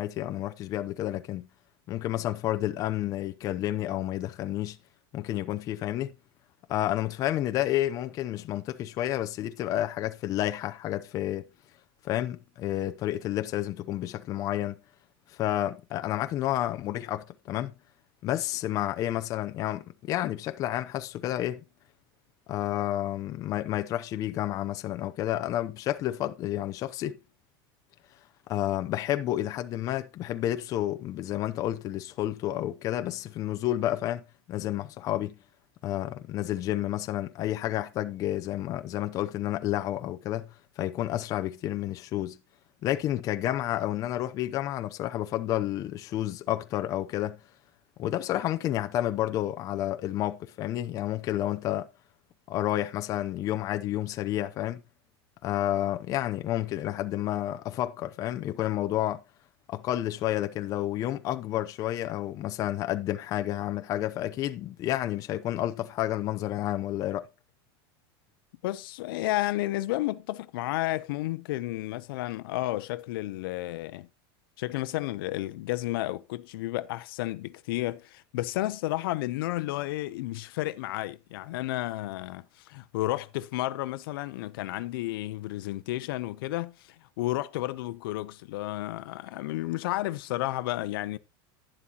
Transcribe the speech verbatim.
حياتي، انا ما رحتش بيه قبل كده، لكن ممكن مثلا فرد الامن يكلمني او ما يدخلنيش، ممكن يكون فيه، فاهمني. آه انا متفاهم ان ده ايه ممكن مش منطقي شوية، بس دي بتبقى حاجات في اللائحة، حاجات في، فاهم، إيه طريقة اللبس لازم تكون بشكل معين. فانا معاك ان هو مريح اكتر، تمام. بس مع ايه مثلا، يعني يعني بشكل عام حاسه كده ايه، آه ما, ما يطرحش بيه جامعة مثلا او كده. انا بشكل فض يعني شخصي أه بحبه إلى حد ما، بحب لبسه زي ما أنت قلت لسهولته أو كده، بس في النزول بقى، فاهم، نازل مع صحابي، أه نازل جيم مثلا، أي حاجة أحتاج زي ما زي ما أنت قلت إن أنا أقلعه أو كده، فيكون أسرع بكتير من الشوز. لكن كجامعة أو إن أنا أروح بيه جامعة، أنا بصراحة بفضل الشوز أكتر أو كده. وده بصراحة ممكن يعتمد برضو على الموقف، فاهمني. يعني ممكن لو أنت رايح مثلا يوم عادي، يوم سريع، فاهم، آه يعني ممكن إلى حد ما أفكر، فاهم، يكون الموضوع أقل شوية. لكن لو يوم أكبر شوية، أو مثلا هقدم حاجة، هعمل حاجة، فأكيد يعني مش هيكون ألطف حاجة المنظر العام، ولا إيه رأيك؟ بص، يعني نسبيا متفق معاك. ممكن مثلا اه شكل ال شكل مثلا الجزمة او الكوتش بيبقى احسن بكتير. بس انا الصراحة من النوع اللي هو ايه مش فارق معايا. يعني انا رحت في مرة مثلا كان عندي برزنتيشن وكده، ورحت برضو بالكروكس اللي هو مش عارف الصراحة بقى يعني.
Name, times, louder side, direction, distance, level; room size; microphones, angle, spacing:
voice 1, 0.0-1.5 1.9-4.8 5.1-6.1 6.7-11.5 12.0-14.8 15.3-17.7 18.2-21.6 22.5-27.2 28.5-35.4 35.8-42.4 42.8-47.4 48.0-51.9 52.5-54.8 55.4-59.2 59.7-67.3, left 13 dB, 25° left, 0.6 m, -30 dB
voice 2, 68.6-74.1 74.6-91.2, left 17 dB, 65° left, 0.7 m, -32 dB
11.5 x 10.0 x 2.9 m
supercardioid pair, 170°, 13 cm